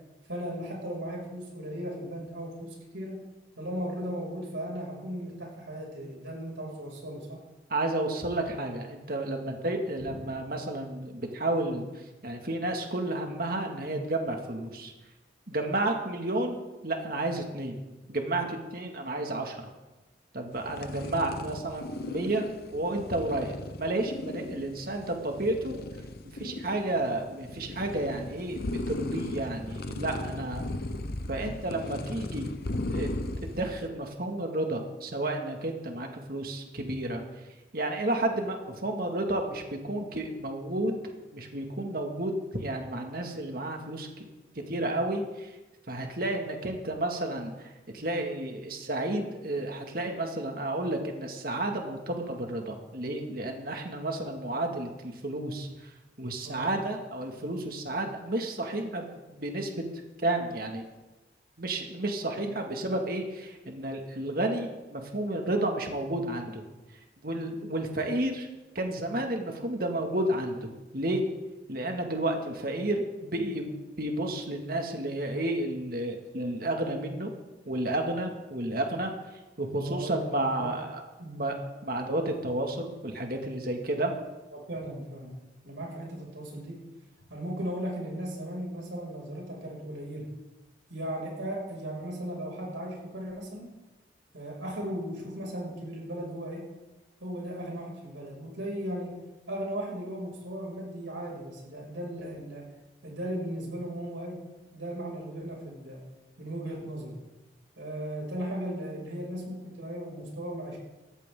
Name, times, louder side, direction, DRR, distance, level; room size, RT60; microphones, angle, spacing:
voice 1, 0.3-3.2 3.6-7.4 10.1-10.2 56.4-56.7 79.8-80.1 80.6-80.7 81.2-81.5 84.5-85.3 85.6-86.8 87.3-90.3 90.9-93.7 94.3-96.6 97.2-99.2 99.5-102.6 103.0-104.4 104.7-106.0 106.4-107.2 107.8-110.8, right 1 dB, 90° right, -2 dB, 6.5 m, -36 dB
voice 2, 7.7-14.9 15.5-16.6 16.8-17.8 18.1-19.7 20.3-23.5 23.8-25.8 26.4-30.6 31.3-32.5 32.9-33.1 33.4-37.2 37.7-41.0 41.3-44.2 44.6-45.5 45.9-55.9 56.2-59.8 60.2-60.8 61.6-66.6 67.2-68.5 68.8-71.2 71.7-77.3 77.7-79.1 79.6-81.0 81.3-81.5 81.8-84.1, right 1 dB, 50° right, 3 dB, 2.2 m, -31 dB
sound 1, 20.5-33.9, left 1 dB, 55° left, 0.9 m, -37 dB
18.0 x 15.0 x 3.9 m, 1.1 s
head